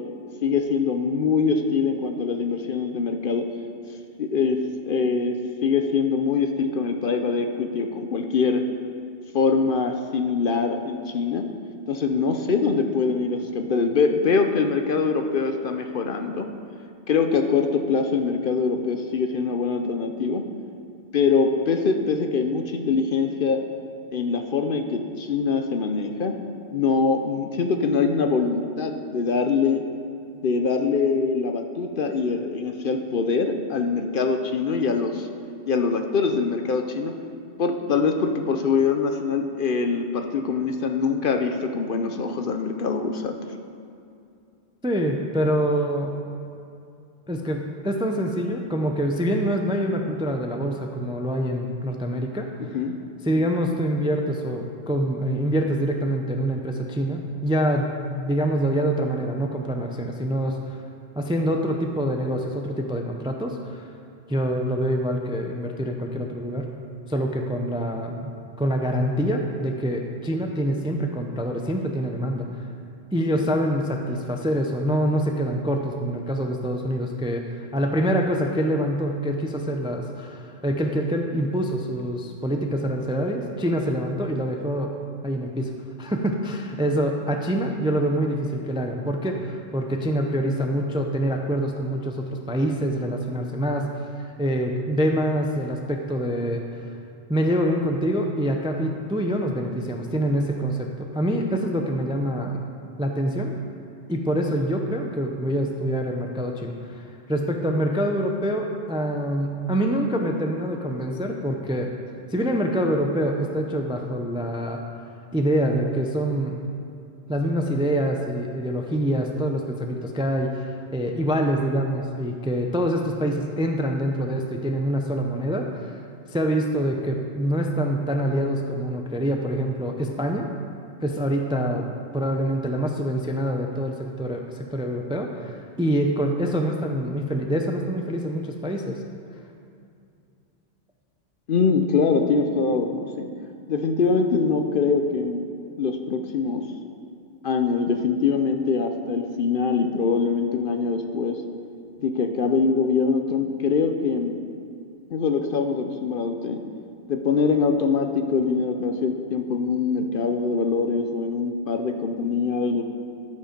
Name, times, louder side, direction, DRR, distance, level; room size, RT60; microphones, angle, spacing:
voice 1, 0.4-3.5 4.2-4.6 4.8-8.6 9.3-11.5 11.9-16.5 17.1-20.4 21.1-23.6 24.1-26.3 26.7-29.8 30.3-35.3 35.7-37.1 37.6-43.4 52.6-52.9 131.7-131.8 141.5-143.3 143.7-145.5 145.8-146.6 147.4-151.4 152.0-154.4 155.1-156.6 157.1-162.8, left 5 dB, 55° left, 5 dB, 0.7 m, -23 dB
voice 2, 44.8-46.2 47.3-52.5 53.2-60.8 61.2-63.9 64.3-66.7 67.1-72.6 73.1-77.4 77.7-84.9 85.2-85.7 86.0-96.9 97.3-102.6 103.0-103.5 104.1-111.9 112.3-114.8 115.3-116.6 117.3-126.0 126.3-130.5 131.0-131.9 132.1-139.0, equal, 10° right, 3 dB, 0.3 m, -25 dB
13.0 x 5.3 x 5.1 m, 2.5 s
omnidirectional pair, 1.2 m